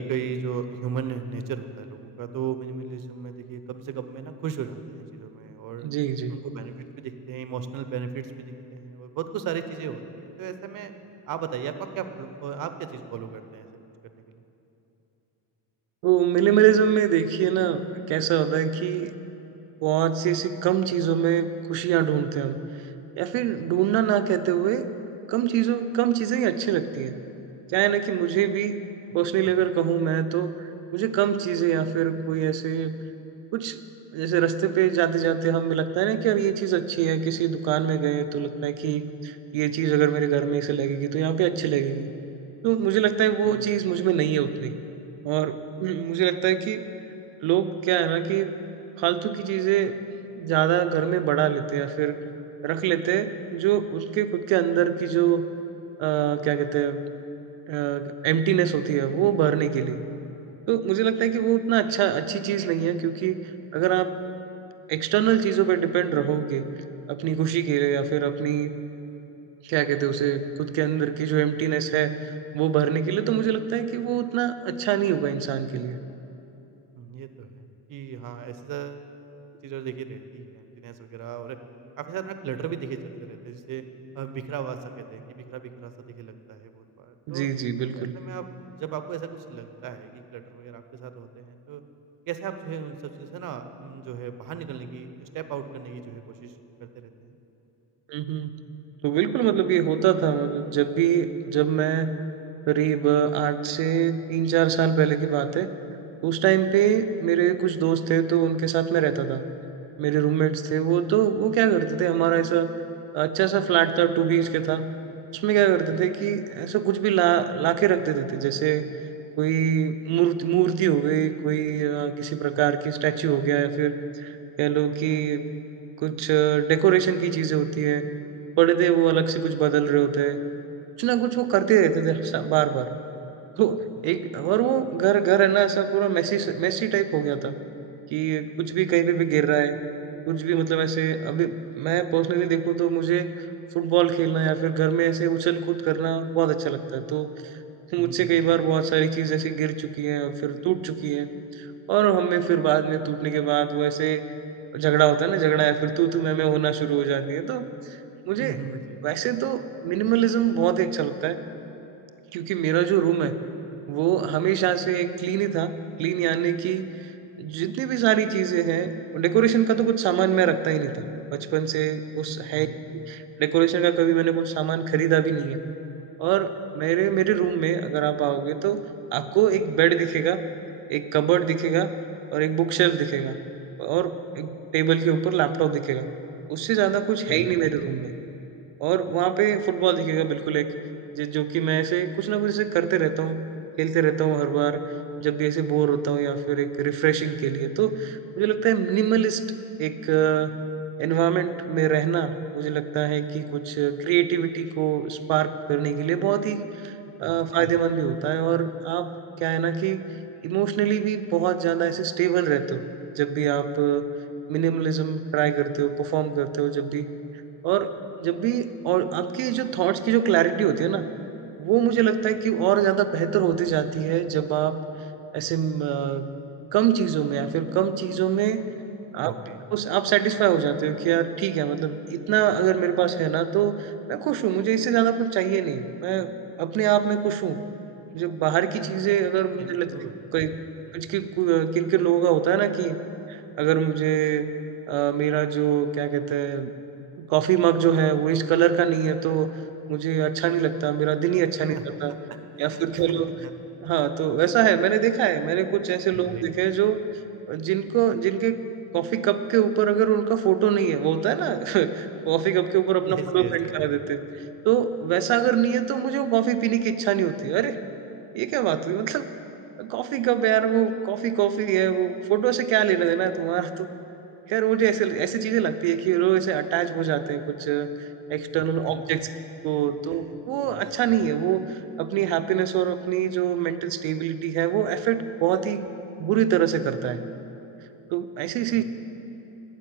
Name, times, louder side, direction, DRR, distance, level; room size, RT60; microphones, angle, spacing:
voice 1, 0.0-5.9 6.3-10.9 11.3-13.7 14.1-14.4 29.4-29.5 43.4-43.7 60.5-60.6 77.0-79.0 79.6-81.6 82.0-83.8 84.1-87.5 87.9-88.5 88.8-91.8 92.3-96.5 96.9-97.4 148.0-148.4 158.4-159.0 172.3-173.0 187.3-187.5 187.8-187.9 207.2-207.7 229.2-229.7 239.6-240.1 251.7-252.4 252.7-253.5 256.1-256.4 263.0-263.8 264.4-264.5 278.8-279.3 280.1-280.4 280.6-281.3 288.7-288.8, right 8 dB, 50° right, 10 dB, 0.7 m, -36 dB
voice 2, 5.8-6.3 16.0-19.1 19.8-22.6 23.2-24.9 25.3-27.1 27.7-28.8 29.1-33.0 33.5-33.8 34.1-42.1 42.6-44.7 45.2-46.8 47.4-48.6 49.0-50.0 50.4-52.2 52.6-55.5 56.0-57.0 57.7-60.0 60.7-63.4 63.7-64.1 64.9-66.7 67.1-68.7 69.6-76.0 87.3-88.1 98.1-98.5 99.0-102.1 102.7-105.7 106.2-109.4 110.0-112.7 113.1-114.9 115.3-118.8 119.4-125.4 126.0-128.1 128.6-130.4 131.0-132.9 133.6-137.6 138.1-139.8 140.3-143.3 143.7-147.3 147.9-151.3 151.6-154.2 154.7-157.7 158.3-158.6 159.0-161.4 162.3-163.4 163.9-165.7 166.0-166.9 167.4-171.0 171.3-172.7 173.1-175.6 176.2-178.8 179.1-180.4 180.9-181.9 182.3-183.4 183.8-186.1 186.5-188.1 188.8-190.7 191.1-193.4 193.8-194.8 195.2-199.4 199.8-200.6 201.0-209.1 209.4-210.2 210.4-212.8 213.2-214.0 214.5-217.1 217.6-217.9 218.2-221.1 221.6-224.8 225.3-226.3 226.7-228.6 229.1-229.3 229.7-236.3 236.6-237.6 238.1-239.9 240.3-240.6 240.9-243.0 243.3-244.5 244.9-246.7 247.2-249.5 249.9-252.1 252.6-253.3 253.8-257.0 257.5-258.6 258.9-264.2 264.6-267.8 268.3-269.3 269.8-273.9 274.5-279.2 279.6-285.9 286.2-287.2 288.1-288.8, right 10 dB, 90° right, 11 dB, 0.7 m, -23 dB
9.2 x 7.5 x 9.0 m, 3.0 s
cardioid pair, 175°, 43 cm